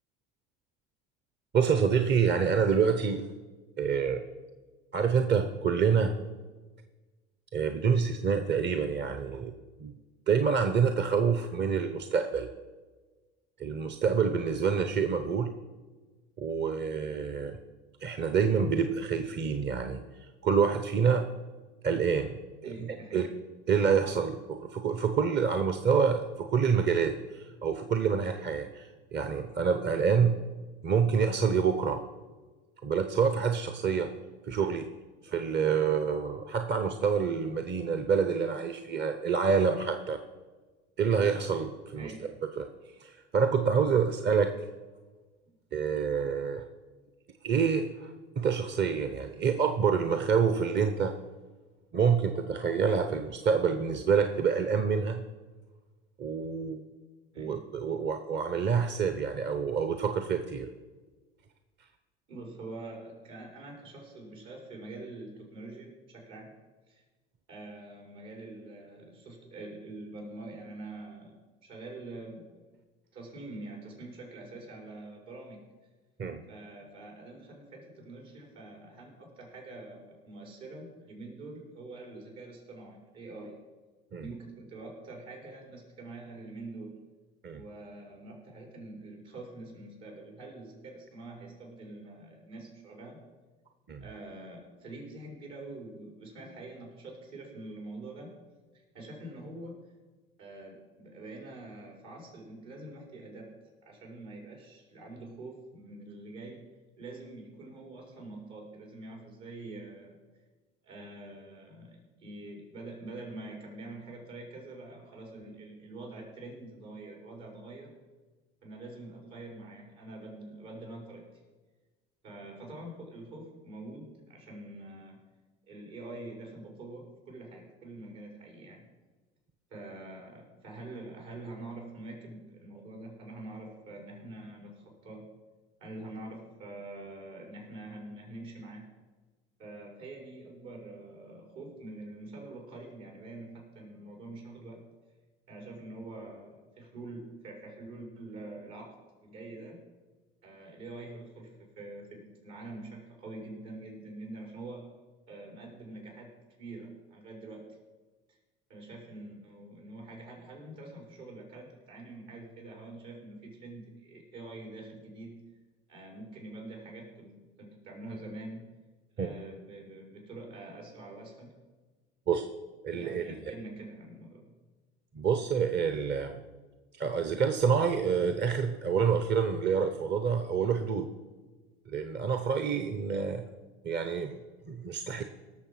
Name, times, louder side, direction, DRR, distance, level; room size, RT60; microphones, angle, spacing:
voice 1, 1.5-3.2 3.8-4.2 4.9-6.1 7.5-9.5 9.8-9.9 10.3-12.5 13.6-15.5 16.4-17.6 18.0-20.0 20.4-21.3 21.8-22.3 22.7-23.3 23.7-30.4 30.8-32.0 32.8-34.1 34.5-34.9 35.2-40.2 41.0-42.1 42.6-42.7 43.0-44.5 45.7-46.6 47.4-51.1 51.9-55.2 56.2-56.8 57.4-60.7 76.2-76.4 84.1-84.2 87.4-87.6 93.9-94.0 169.2-169.3 172.3-172.5 172.8-173.4 175.1-176.4 177.0-181.1 181.9-183.4 183.8-184.4 184.7-185.2, right 6 dB, 35° right, 7 dB, 0.9 m, -27 dB
voice 2, 22.6-23.3 42.0-42.3 45.4-45.5 57.3-57.6 62.3-66.5 66.9-67.0 67.5-72.5 73.1-75.6 76.5-83.6 84.2-87.0 87.5-93.2 94.0-98.3 98.9-99.8 100.4-103.5 103.8-106.6 107.0-110.2 110.8-117.9 118.6-121.3 122.2-125.2 125.7-128.9 129.7-135.3 135.8-138.9 139.6-144.8 145.5-149.8 150.4-154.9 155.3-156.3 156.6-157.6 158.3-158.4 158.7-165.4 165.9-168.7 169.2-171.5 172.9-174.5, right 2 dB, 70° right, 0 dB, 5.2 m, -45 dB
18.0 x 6.9 x 5.9 m, 1.3 s
hypercardioid pair, 80°, 29 cm